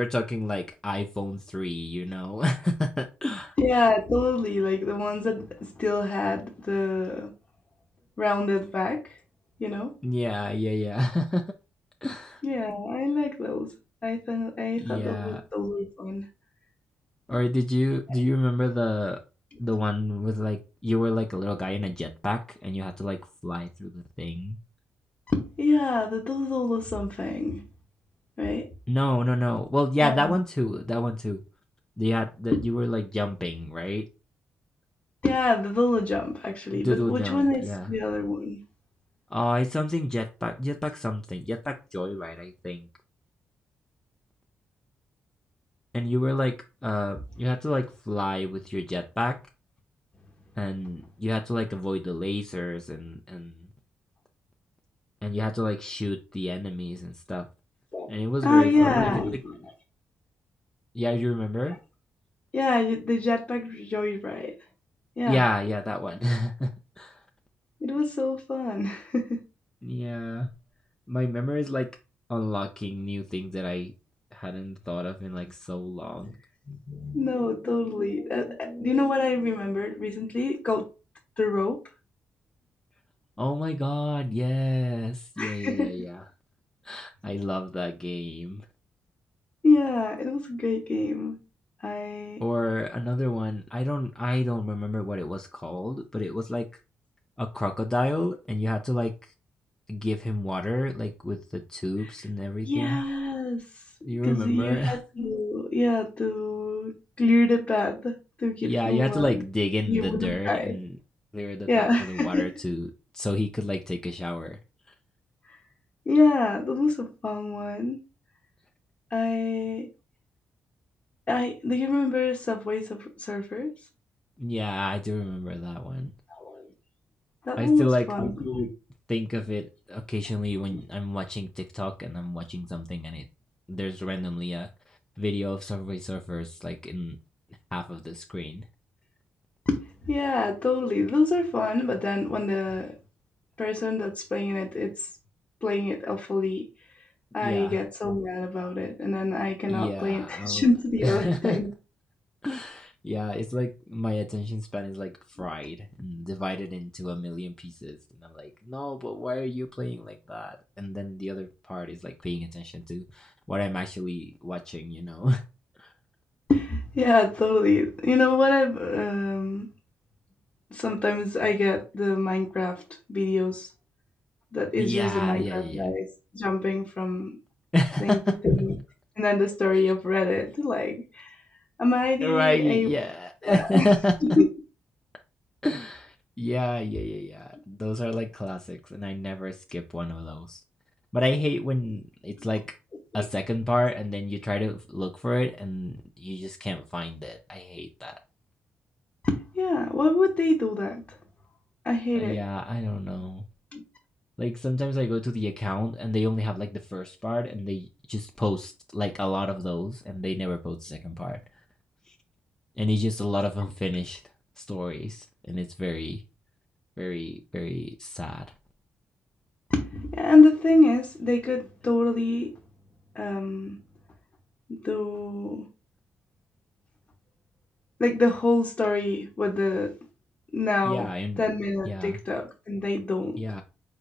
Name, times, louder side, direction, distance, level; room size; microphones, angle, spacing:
voice 1, 0.0-3.6 10.0-11.6 12.0-12.4 14.8-15.4 17.3-19.2 19.6-23.2 23.4-24.6 28.9-31.4 32.0-34.1 36.7-37.9 39.3-42.9 45.9-49.4 50.6-53.7 55.2-57.5 58.1-59.4 60.9-61.8 65.3-66.7 67.0-67.3 69.8-70.5 71.1-71.9 72.3-73.9 74.3-76.3 83.4-86.2 86.8-88.7 92.4-96.8 97.4-99.3 99.9-103.0 104.0-105.0 108.6-111.0 111.3-114.6 114.9-115.0 124.4-126.1 127.6-128.1 129.1-133.3 133.7-137.2 137.7-138.7 147.4-147.8 149.7-150.7 151.0-151.6 152.4-165.4 165.8-165.9 174.8-175.9 177.7-178.4 179.7-179.8 182.2-184.2 185.6-190.6 191.1-192.7 193.1-198.1 202.1-203.4 204.4-211.7 212.0-212.2 212.8-216.2 217.0-218.5 230.8-231.4 231.8-232.2 233.4-233.6, left 1 dB, 15° left, 0.5 m, -29 dB
voice 2, 3.6-7.3 8.2-9.1 9.6-10.0 12.4-13.7 14.0-16.3 25.3-27.6 28.4-28.7 30.0-30.3 32.5-32.6 35.2-37.6 37.9-38.6 57.9-58.1 58.4-59.5 62.5-64.5 65.2-65.4 67.8-69.4 76.2-76.3 76.7-80.8 81.4-81.8 85.4-85.9 89.6-91.4 91.8-92.4 102.6-103.7 104.2-109.2 109.9-110.7 111.7-112.5 116.1-118.0 119.1-119.9 121.3-123.7 126.4-126.6 127.4-128.7 139.7-139.8 140.1-142.9 143.6-145.1 145.6-146.7 147.3-151.7 166.5-169.7 170.7-172.8 173.1-173.7 174.5-176.0 176.3-177.3 178.0-178.2 178.4-178.8 179.2-181.4 181.8-182.9 183.4-183.9 184.4-184.5 193.1-193.2 199.2-201.2 201.8-202.4 203.7-203.8 219.7-222.5 223.1-223.8 224.7-225.7 228.0-229.9 230.5-231.1 231.4-233.4, left 3 dB, 35° left, 1.0 m, -25 dB
4.8 x 3.9 x 2.6 m
cardioid pair, 90°, 4 cm